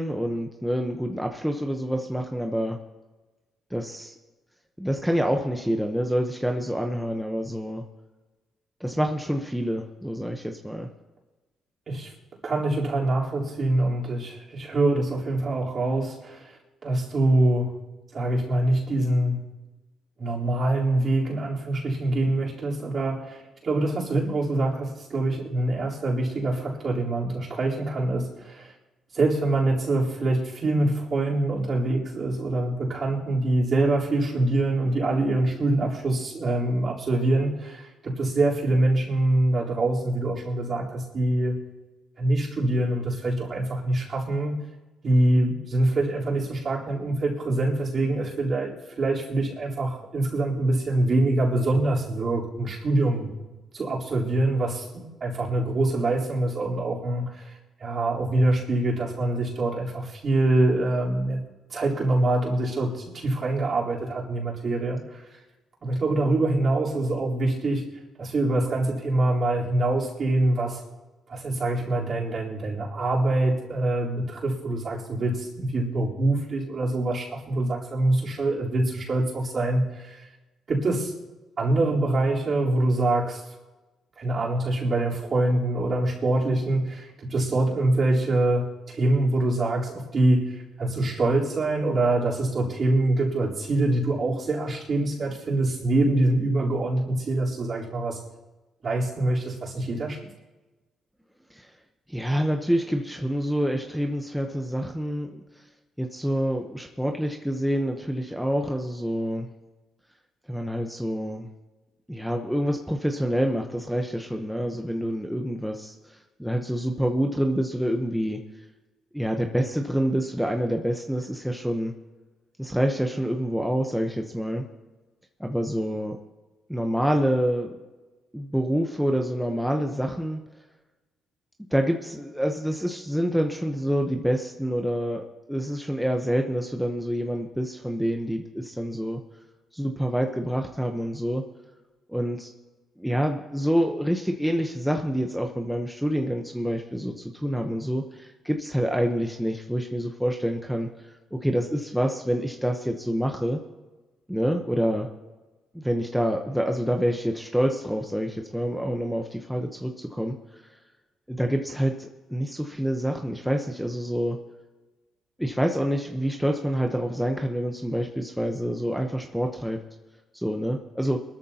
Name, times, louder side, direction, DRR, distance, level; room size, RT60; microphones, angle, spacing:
voice 1, 0.0-2.8 3.7-4.1 4.8-7.8 8.8-10.9 101.5-101.7 102.1-105.6 106.0-109.5 110.5-111.5 112.1-118.4 119.1-121.9 122.6-124.7 125.4-126.2 126.7-127.8 128.3-130.4 131.7-139.2 139.7-141.4 142.1-142.5 143.0-153.6 154.3-155.1 155.7-160.7 161.3-164.4 165.4-169.8 170.3-171.2, equal, ahead, 2 dB, 1.0 m, -27 dB
voice 2, 12.4-17.7 18.1-19.4 20.2-28.7 29.1-41.6 42.2-44.6 45.0-53.3 53.7-57.5 57.8-61.4 61.7-65.2 65.8-67.9 68.2-70.8 71.3-80.3 80.7-81.1 81.6-83.4 84.2-98.2 98.8-100.3, right 2 dB, 45° right, -4 dB, 3.9 m, -25 dB
22.0 x 13.0 x 2.9 m, 1.2 s
cardioid pair, 90°, 0 cm